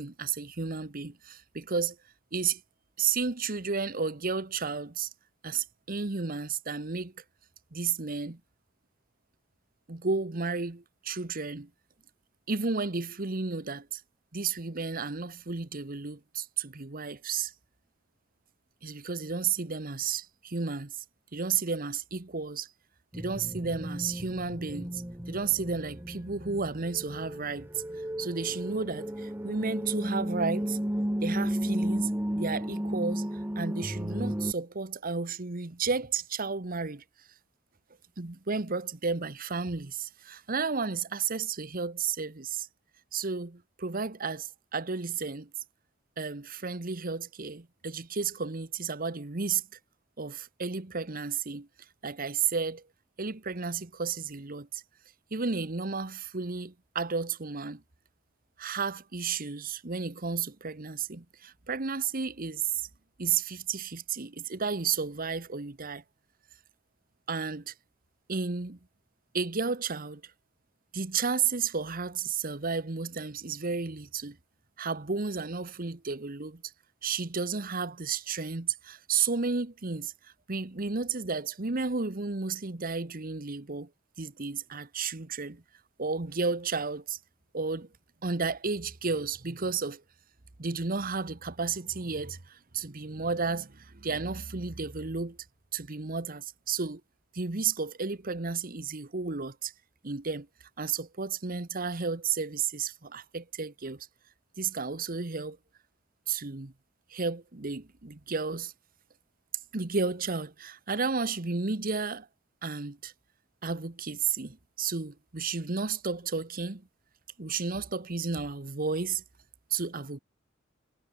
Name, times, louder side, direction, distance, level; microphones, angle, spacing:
voice 1, 0.0-2.0 2.3-2.6 3.0-5.1 5.4-7.1 7.7-8.4 9.9-11.7 12.5-14.0 14.3-17.5 18.8-21.0 21.3-22.7 23.1-27.7 28.2-30.8 31.2-33.3 33.5-37.0 38.2-42.7 43.1-45.5 46.2-49.6 50.2-51.7 52.0-52.8 53.2-54.8 55.3-57.8 58.6-62.9 63.2-66.0 67.3-67.7 68.3-68.8 69.3-70.2 70.9-74.4 74.8-76.6 77.0-80.1 80.5-83.9 84.2-85.6 86.0-87.2 87.5-87.9 88.2-90.0 90.6-95.4 95.7-97.0 97.3-99.7 100.0-100.5 100.8-104.1 104.6-105.6 106.3-106.7 107.1-108.7 109.7-112.3 112.6-113.1 113.6-116.9 117.4-119.2 119.7-120.2, right 5 dB, 45° right, 1.3 m, -32 dB
sound 1, 23.1-34.5, equal, 10° right, 1.4 m, -33 dB
head